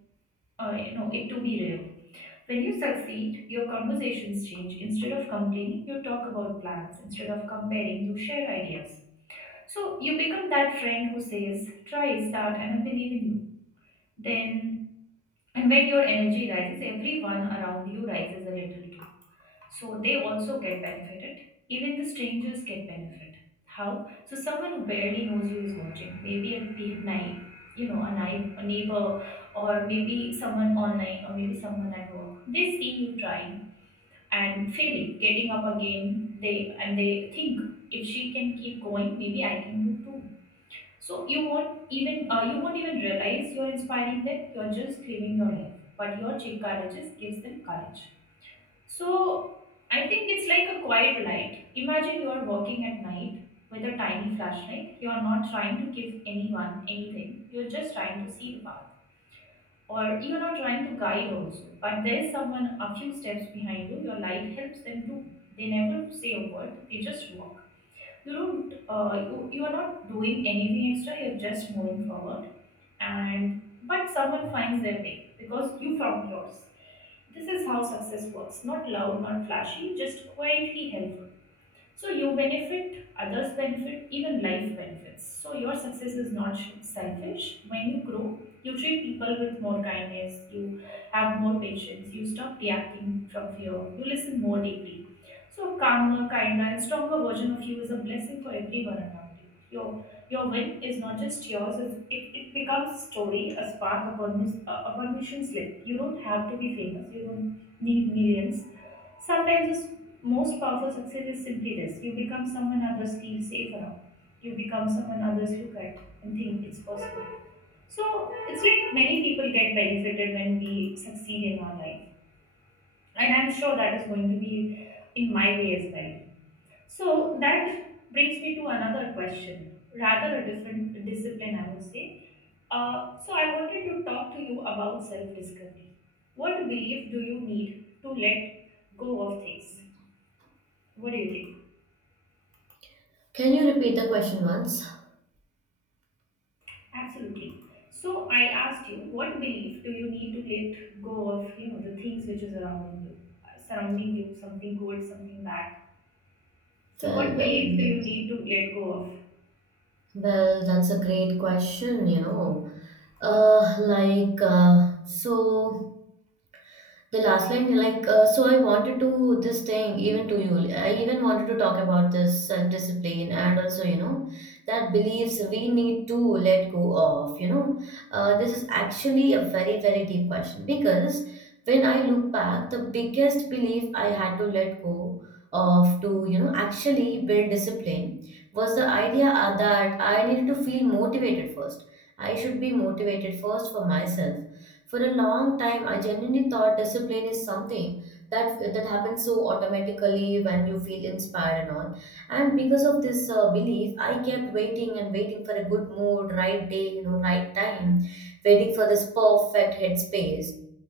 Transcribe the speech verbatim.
uh, you know it to be real. When you succeed, your conversations change. Instead of complaining, you talk about plans. Instead of comparing, you share ideas. So you become that friend who says, try, start, and I believe in you. Then, and when your energy rises, everyone around you rises a little too. So they also get benefited. Even the strangers get benefit. How? So someone who barely knows you is watching. Maybe a deep night, you know, a, night, a neighbor, or maybe someone online, or maybe someone at work. They see you trying and failing, getting up again. They and they think if she can keep going, maybe I can do too. So you won't even uh, you won't even realize you're inspiring them. You're just living your life, but your chick courage gives them courage. So I think it's like a quiet light. Imagine you are walking at night with a tiny flashlight. You are not trying to give anyone anything. You're just trying to see the path. Or you're not trying to guide also. But there's someone a few steps behind you. Your light helps them too. They never say a word. They just walk. You don't. Uh, you, you are not doing anything extra. You're just moving forward. And but someone finds their way because you found yours. This is how success works. Not loud, not flashy, just quietly helpful. So you benefit, others benefit, even life benefits. So your success is not sh- selfish. When you grow, you treat people with more kindness, you have more patience, you stop reacting from fear, you listen more deeply. So calmer, kinder, and stronger version of you is a blessing for everyone around you. Your your win is not just yours; it's- it, it becomes a story, a spark, a, permis- a a permission slip. You don't have to be famous. You don't need millions. Sometimes the most powerful success is simply this: you become someone others feel safe around. You become someone others look at and think it's possible. So it's like many people get benefited when we succeed in our life, and I'm sure that is going to be in my way as well. So that brings me to another question, rather a different discipline, I would say. Uh, so I wanted to talk to you about self-discovery. What belief do you need to let go of things? What do you think? Can you repeat the question once? Absolutely. So I asked you, what belief do you need to let go of, you know, the things which is around you, uh, surrounding you, something good, something bad. So what belief do Well, you need to let go of? well, that's a great question, you know. Uh, like, uh, so the last line, like, uh, so I wanted to this thing even to you. I even wanted to talk about this self-discipline and also, you know, that beliefs we need to let go of. You know, uh, this is actually a very, very deep question because when I look back, the biggest belief I had to let go of to, you know, actually build discipline was the idea uh, that I needed to feel motivated first. I should be motivated first for myself. For a long time, I genuinely thought discipline is something that that happens so automatically when you feel inspired and all. And because of this uh, belief, I kept waiting and waiting for a good mood, right day, you know, right time, waiting for this perfect headspace.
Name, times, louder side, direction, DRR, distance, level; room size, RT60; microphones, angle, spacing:
voice 1, 0.6-8.9 9.3-13.4 14.2-14.9 15.5-19.1 19.5-21.3 21.7-23.4 23.7-33.6 34.1-40.3 40.7-48.1 48.4-48.5 48.9-49.5 49.9-53.4 53.7-58.8 59.3-59.4 59.9-67.5 67.9-72.5 73.0-73.5 73.8-81.1 82.0-99.3 99.7-107.5 107.8-109.9 110.2-114.0 114.4-117.5 117.9-122.0 123.1-126.2 126.7-132.3 132.7-135.8 136.4-137.8 138.0-138.5 139.0-139.5 141.0-141.5 146.7-153.2 153.4-155.7 157.0-159.2, left 1 dB, 10° left, -4 dB, 1.2 m, -30 dB
voice 2, 143.3-145.0 157.0-157.9 160.1-165.9 166.6-185.1 185.5-191.7 192.2-198.0 198.3-210.5, right 2 dB, 25° right, 3 dB, 0.6 m, -24 dB
2.7 x 2.5 x 3.8 m, 0.76 s
cardioid pair, 90°, 30 cm